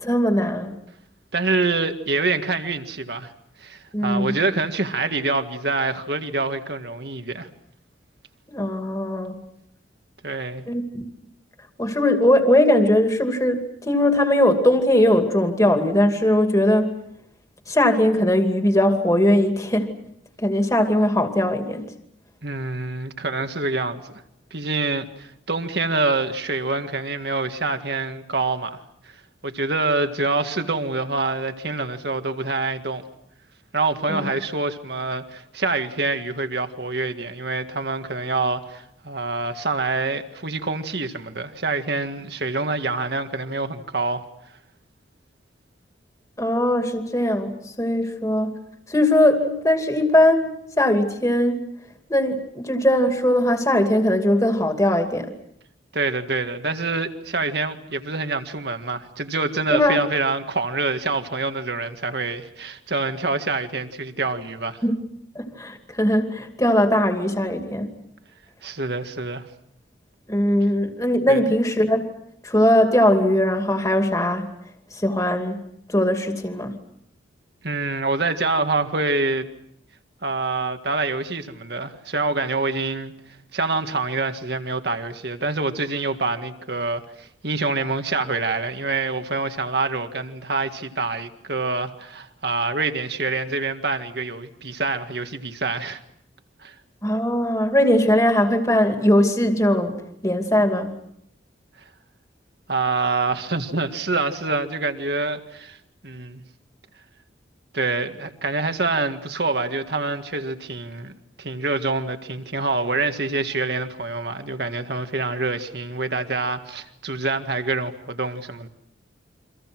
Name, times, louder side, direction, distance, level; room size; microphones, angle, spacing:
voice 1, 0.0-0.8 3.9-4.4 8.5-9.3 10.7-11.0 11.8-16.9 17.7-19.9 20.4-21.9 34.1-34.3 46.4-48.5 48.9-51.6 52.1-55.3 59.7-60.0 64.8-65.0 65.3-67.9 70.3-72.1 72.4-74.5 75.0-75.6 75.9-76.8 97.0-100.0 100.2-100.9, left 1 dB, 15° left, 2.5 m, -20 dB
voice 2, 1.3-3.3 3.6-7.5 10.2-10.7 22.4-24.2 24.5-28.8 29.4-33.0 33.7-44.2 55.9-64.8 68.6-69.5 71.3-71.4 77.6-79.5 80.2-83.1 83.5-96.0 96.6-96.7 102.7-105.8 106.0-106.4 107.7-118.7, right 3 dB, 60° right, 1.9 m, -26 dB
30.0 x 25.0 x 6.2 m
head